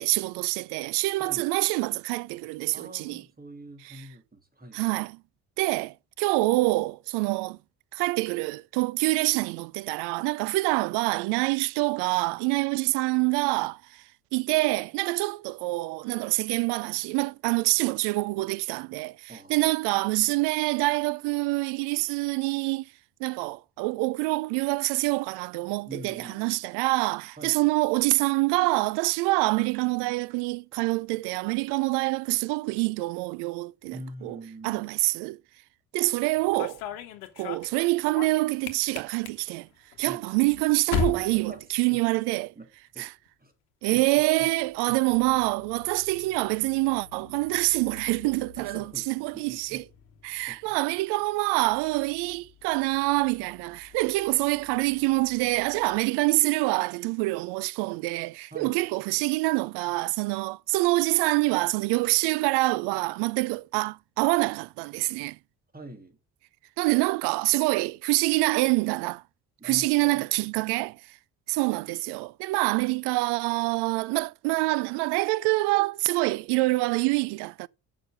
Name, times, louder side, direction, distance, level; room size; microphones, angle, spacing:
voice 1, 0.0-3.2 3.8-4.0 4.7-5.2 5.6-7.6 7.9-14.0 14.3-22.9 23.2-35.4 35.9-36.8 37.4-39.7 40.0-42.5 43.0-43.1 43.8-49.8 50.2-65.4 66.8-69.2 69.6-71.2 71.5-77.7, right 23 dB, 75° right, 0.5 m, -26 dB
voice 2, 1.2-1.5 2.7-4.8 19.3-19.6 25.9-26.6 27.4-27.6 33.9-34.9 40.0-40.3 41.3-42.0 42.6-42.7 42.9-43.1 43.4-43.5 43.9-44.0 44.4-44.5 48.6-49.8 50.5-50.7 58.5-58.8 65.7-66.2 69.6-70.2 70.6-70.7, right 1 dB, 20° right, 2.6 m, -44 dB
sound 1, 36.3-42.5 42.7-43.3 44.3-56.0, left 8 dB, 85° left, 1.1 m, -40 dB
6.6 x 5.8 x 6.5 m
hypercardioid pair, 50°, 41 cm